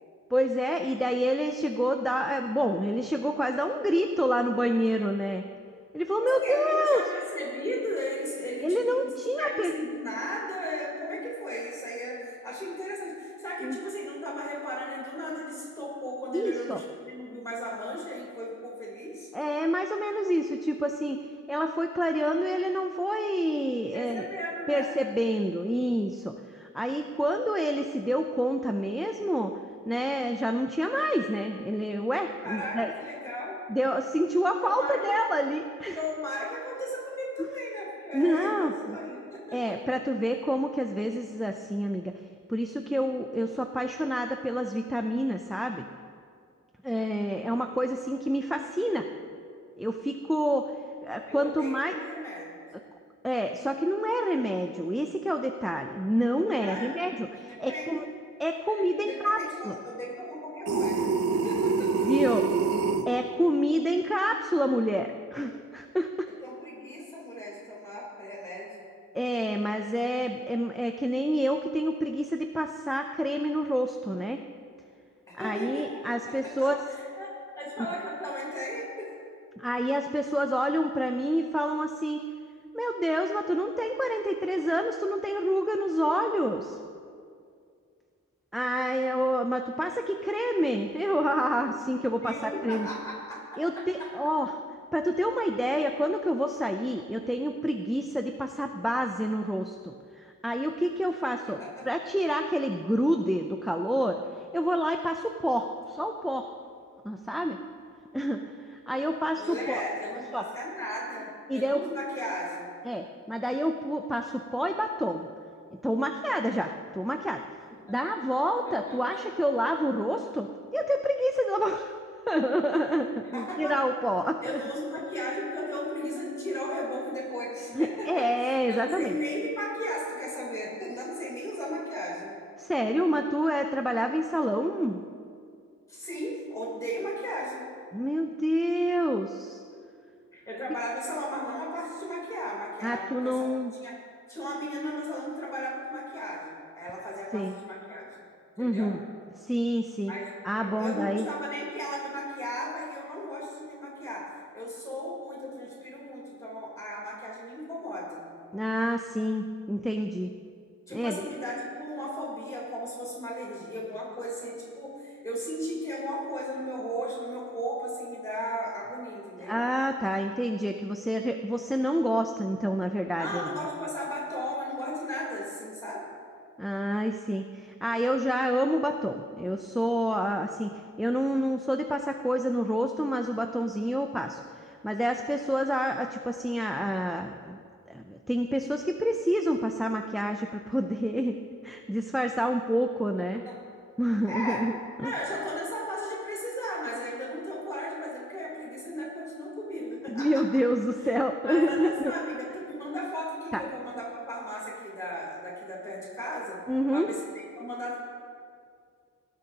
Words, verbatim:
Pois é, e daí ele chegou a dar, bom, ele chegou quase a dar um grito lá no banheiro, né? Ele falou, meu Porque ele já Deus, tinha recebido, ele, ele ele tipo, não tinha saiu pe... sem nada. é, Como é que foi? Isso aí é- achei interessante. Sabe que, tipo assim, não tava reparando e do nada ele se tocou quando ele olhou no Isso. espelho, não viu mais a mancha e foi, ficou feliz? É mais ou menos isso, tipo assim, ela foi clareando e ele não foi é, Percebendo, né? percebendo isso. Aí quando ele se deu conta mesmo, né, já não tinha mais, né? Ele, ué, Caraca, que legal. deu, sentiu a falta Tomara dela que, ali. tomara que aconteça comigo também, né? Porque é Não, isso aí. é, pra tu ver como que às vezes assim, amiga. Por isso que eu, eu sou apaixonada pelas vitaminas, sabe? É, é uma coisa assim que me fascina. Eu fico, eh, Eu quanto odeio mais, tomar remédio. é, só que não é remédio, esse que é o detalhe, não é remédio, É, é, com- depende. é comida em Depende, eu, cápsula, eu tenho que tomar qualquer coisa. viu? É comida em cápsula, mulher. Eu tenho preguiça, mulher, de tomar remédio. É, mas é, é, é que nem eu que tenho preguiça de passar creme no rosto, né? Aí as pessoas, Pode falar que eu também tenho. aí as pessoas olham pra mim e falam assim: Meu Deus, mas tu não tem quarenta e três anos, tu não tem ruga nos olhos. Ai, eu, mas tu passa que creme? Eu, ah, sim que eu vou passar creme. Eu te, ó, pra tu ter uma ideia, quando que eu vou sair, eu tenho preguiça de passar base no rosto. Aí o que que eu faço? Pra tirar aquele grude do calor, eu vou lá e passo o pó, só o pó, sabe? Aí eu passo o pó, Mulher, eu não só. passa nada. E daí Eu não uso eu, maquiagem. é, mas daí eu pu- passo pó e batom. Tô maquiada já, tô maquiada. Dá a volta, tu acha que eu lavo o rosto? Eu tenho preguiça de lavar, tirar o pó. Eu não uso maquiagem porque eu tenho preguiça de tirar o reboco depois. É, Eu não sei exatamente. nem me maquiar, se tu quer saber. Eu não sei nem usar maquiagem. Sério, mas tu é, trabalhava em salão? Sim, odeio maquiagem. Meu Deus! Eu trabalhava em salão, mas não a parte de maquiar. Ah, Maquiar, tu porque salão não. tinha, tinha uma menina no salão que trabalhava com maquiagem. Ela fazia a parte de Sim. maquiagem, entendeu? Uhum. Sim, sim. Mas Ah, bom, eu não daí. gostava nem que ela me maquiava e eu não gosto de me maquiar. Eu sou muito, eu transpiro muito, então a maquiagem me incomoda. Ah, sim, entendi. Tipo assim, me É, dá tipo uma fobia, como se fosse uma alergia, alguma coisa assim. Tipo, eu senti que tem alguma coisa no meu rosto, no meu corpo, assim, me dá agonia, entendeu? ah, tá, entendi. É que você, re- você não gosta, então, na verdade, Não, eu não amiga. gosto de passar batom, eu não gosto de nada assim, sabe? Ai, sim. Ah, eu já amo batom. Eu sou, ah, assim, eu não, não sou de passar coisa no rosto, mas o batonzinho eu passo. Mas aí as pessoas, ah, ah, tipo assim, ah, ah, tem pessoas que precisam passar maquiagem para poder disfarçar um pouco, né? É, não, eu já tô nessa fase de precisar, mas ainda não tenho coragem de fazer porque a preguiça ainda continua comigo. Meu Deus do céu. Mas olha só, amiga, tu me manda foto aqui que eu vou Tá. mandar pra farmácia aqui da, daqui da perto de casa, pra ver Uhum. se tem como mandar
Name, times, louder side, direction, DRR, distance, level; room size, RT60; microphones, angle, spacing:
voice 1, 0.3-5.4 5.9-7.0 8.6-9.7 13.6-13.8 16.3-16.8 19.3-21.2 21.5-24.3 24.7-29.5 29.9-32.9 33.7-36.0 37.4-37.5 38.1-39.0 39.5-42.1 42.5-45.8 46.8-49.1 49.8-50.7 51.0-52.0 53.2-58.0 58.4-59.8 62.0-62.5 63.1-66.3 69.1-74.4 75.4-76.8 79.6-82.2 82.7-86.8 88.5-92.9 93.6-94.6 94.9-101.6 101.9-106.5 107.0-107.6 108.1-109.8 110.3-110.4 111.5-111.8 112.8-115.3 115.8-117.4 117.9-120.5 120.7-121.9 122.3-124.6 127.7-129.2 132.6-135.0 137.9-139.6 142.8-143.7 147.3-147.6 148.6-149.0 149.4-150.1 150.4-151.3 158.5-160.3 160.9-161.2 169.4-173.5 176.6-180.7 181.0-187.6 187.9-191.3 191.6-193.4 194.0-194.7 195.0-195.1 200.1-202.1 203.5-203.6 206.7-207.1, equal, ahead, 3 dB, 0.4 m, -28 dB
voice 2, 6.2-9.1 9.4-19.3 23.9-24.9 32.4-33.6 34.6-35.2 35.9-39.6 51.3-52.6 56.6-57.0 57.3-58.1 58.6-61.1 61.4-62.1 66.4-68.8 75.3-79.1 91.8-91.9 92.2-93.6 94.0-94.1 101.6-101.8 108.8-109.0 109.4-112.7 118.6-119.2 123.3-123.7 124.4-132.3 135.9-137.6 140.3-143.5 143.8-143.9 144.3-148.1 148.6-148.9 150.1-150.3 150.6-154.3 154.5-158.2 160.9-169.6 173.1-176.0 193.3-193.6 194.3-194.6 195.0-200.4 201.4-206.6 206.9-208.0, equal, 15° left, -4 dB, 3.4 m, -35 dB
sound 1, 60.7-63.1, right 4 dB, 70° right, 0.7 m, -25 dB
17.5 x 12.5 x 2.8 m, 2.3 s
head